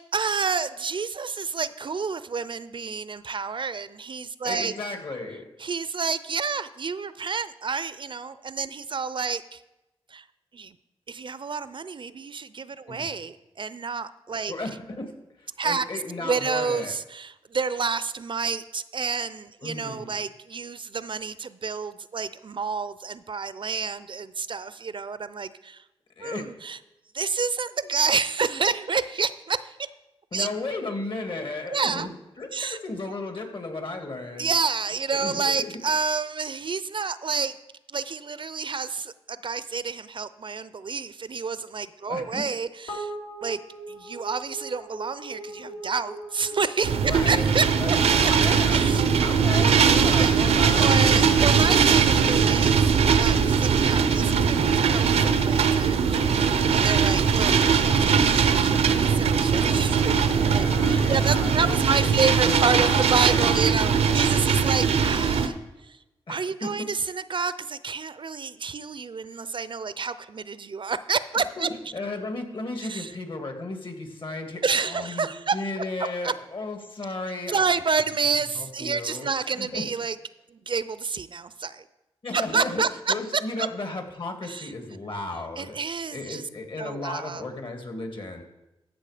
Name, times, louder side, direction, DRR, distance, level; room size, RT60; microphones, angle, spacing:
voice 1, 0.1-4.7 5.6-9.6 10.1-10.2 10.5-10.8 11.1-14.5 15.6-15.8 16.2-25.8 26.2-26.8 27.1-29.7 30.3-30.5 31.7-32.1 32.5-32.8 34.4-37.5 37.9-39.1 39.4-43.1 43.4-43.6 43.9-48.0 48.7-49.1 50.2-50.4 50.8-52.8 53.2-65.6 65.9-66.0 66.3-71.7 72.8-73.1 74.6-75.8 76.2-76.3 77.5-80.2 80.5-81.8 82.3-83.7 84.4-84.7 85.6-86.4 86.8-87.4, right 5 dB, 50° right, 15 dB, 0.6 m, -29 dB
voice 2, 4.4-5.4 12.9-13.1 14.5-15.1 15.4-16.9 19.6-20.2 26.2-26.5 30.3-34.5 35.1-35.8 42.1-42.4 47.1-47.5 47.8-51.8 56.8-57.2 60.3-64.5 66.3-66.7 71.6-71.7 71.9-77.6 78.6-79.3 79.6-79.8 82.2-85.8 86.1-88.4, left 2 dB, 55° left, 5 dB, 2.2 m, -34 dB
sound 1, 42.9-55.4, right 1 dB, 80° left, 2.8 m, -39 dB
sound 2, 46.8-65.5, right 6 dB, 85° right, 0.8 m, -20 dB
13.5 x 6.5 x 5.0 m, 0.97 s
supercardioid pair, 45°, 10 cm